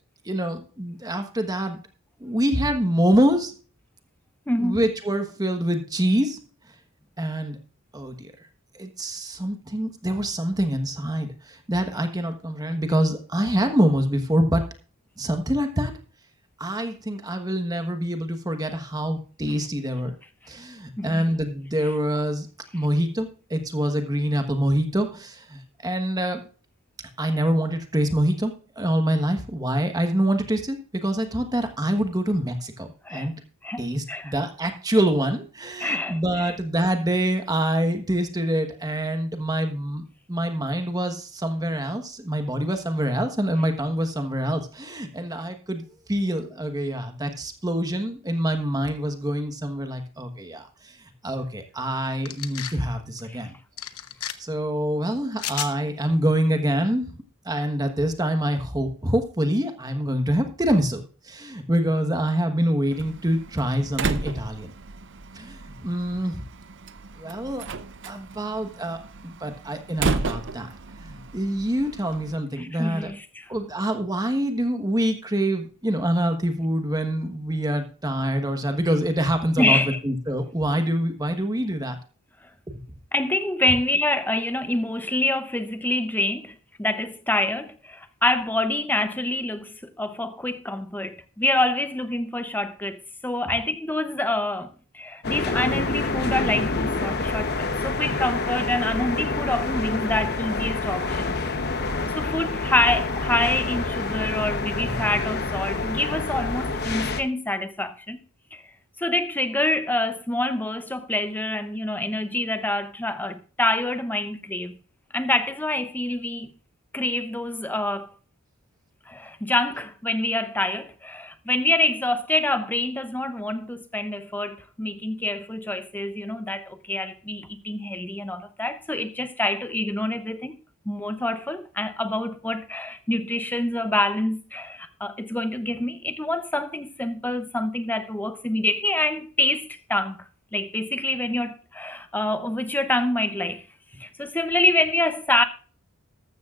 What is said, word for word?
You know, after that, we had momos, Mhm. which were filled with cheese. And oh dear, it's something, there was something inside that I cannot comprehend because I had momos before, but something like that, I think I will never be able to forget how tasty they were. Mhm. And there was mojito. It was a green apple mojito, and uh, I never wanted to taste mojito all my life. Why I didn't want to taste it? Because I thought that I would go to Mexico and taste the actual one. But that day I tasted it, and my my mind was somewhere else, my body was somewhere else, and my tongue was somewhere else, and I could feel, okay, yeah, the explosion in my mind was going somewhere like, okay, yeah, okay, I need to have this again. So, well, I am going again, and at this time, I hope, hopefully, I'm going to have tiramisu because I have been waiting to try something Italian. Mm, well, about, uh, but I, enough about that. You tell me something that Yes. uh, why do we crave, you know, unhealthy food when we are tired or sad? Because it happens a lot with me. So why do we, why do we do that? I think when we are, uh, you know, emotionally or physically drained, that is tired, our body naturally looks uh, for quick comfort. We are always looking for shortcuts. So I think those uh, these unhealthy food are like those short shortcuts. So quick comfort and unhealthy food often brings that easiest option. So food high high in sugar or maybe fat or salt give us almost instant satisfaction, so they trigger a small burst of pleasure and you know energy that our tra- uh, tired mind crave, and that is why I feel we crave those uh, junk when we are tired. When we are exhausted, our brain does not want to spend effort making careful choices, you know, that okay, I'll be eating healthy and all of that. So it just try to ignore everything, more thoughtful and about what nutrition or balance uh, it's going to give me. It wants something simple, something that works immediately and taste tongue. Like basically when you're uh, which your tongue might like. So similarly, when we are sad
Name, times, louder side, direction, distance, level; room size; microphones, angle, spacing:
voice 1, 0.2-1.8 2.2-3.5 4.6-6.4 7.2-7.6 7.9-8.3 8.7-14.6 15.2-15.9 16.6-20.1 20.5-22.5 22.7-26.5 27.2-33.4 33.8-45.8 46.1-51.0 51.2-53.6 54.4-57.1 57.4-64.7 65.3-66.4 67.2-67.7 68.1-70.7 71.0-73.1 73.5-82.0 104.7-105.1, right 1 dB, 15° right, 1.2 m, -25 dB
voice 2, 4.5-4.8 21.0-21.3 33.0-33.3 33.6-34.3 35.8-36.5 53.3-53.4 72.6-73.5 79.6-80.0 83.1-101.4 102.1-108.2 108.5-108.6 109.0-114.8 115.1-116.5 116.9-118.1 119.1-130.6 130.9-140.2 140.5-143.7 144.0-145.4, left 1 dB, 10° left, 0.6 m, -26 dB
sound 1, 52.3-52.8 53.8-54.3 55.4-55.7, left 11 dB, 75° left, 1.0 m, -32 dB
Slam, 62.9-72.3, right 4 dB, 55° right, 0.6 m, -33 dB
sound 2, 95.2-107.2, left 3 dB, 45° left, 1.0 m, -27 dB
13.5 x 13.0 x 2.5 m
head